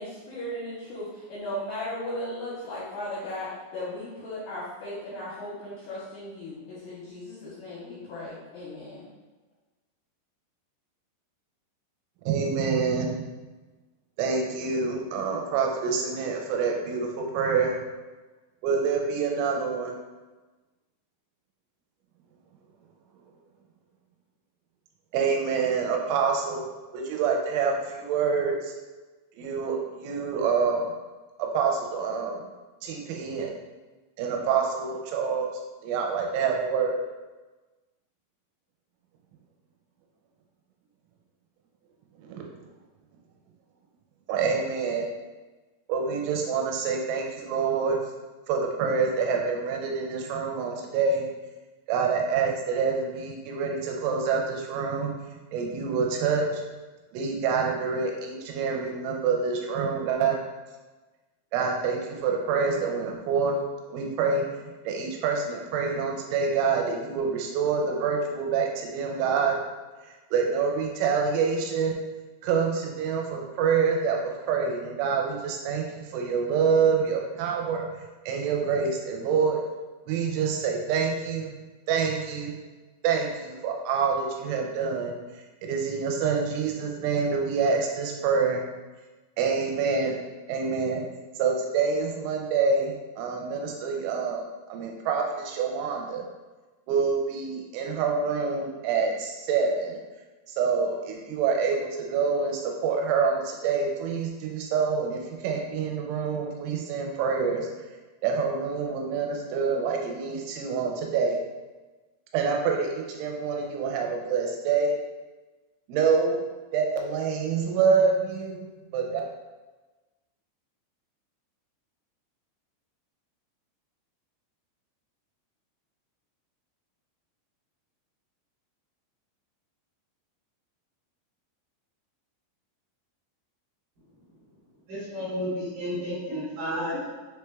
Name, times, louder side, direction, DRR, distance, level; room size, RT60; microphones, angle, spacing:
voice 1, 0.0-9.0, left 1 dB, 80° left, -8 dB, 2.2 m, -36 dB
voice 2, 12.3-13.2 14.2-17.8 18.6-19.9 25.1-26.7 26.9-28.7 29.4-30.8 31.4-32.4 32.8-33.5 34.2-35.5 35.8-37.0 42.2-42.4 44.3-45.1 45.9-48.0 48.5-51.3 51.9-55.1 55.5-56.6 57.1-60.4 61.5-63.6 63.9-64.4 64.9-69.6 70.3-72.0 72.4-79.6 80.1-81.6 81.9-82.5 83.0-85.2 85.6-88.7 89.4-90.2 90.5-91.0 91.4-96.3 96.9-100.0 100.5-107.7 108.2-111.4 112.3-115.0 115.9-116.4 116.7-118.7 118.9-119.2, right 5 dB, 85° right, 1 dB, 2.9 m, -26 dB
voice 3, 134.9-137.1, equal, 60° right, -10 dB, 2.4 m, -31 dB
6.9 x 3.2 x 2.2 m, 1.2 s
omnidirectional pair, 5.6 m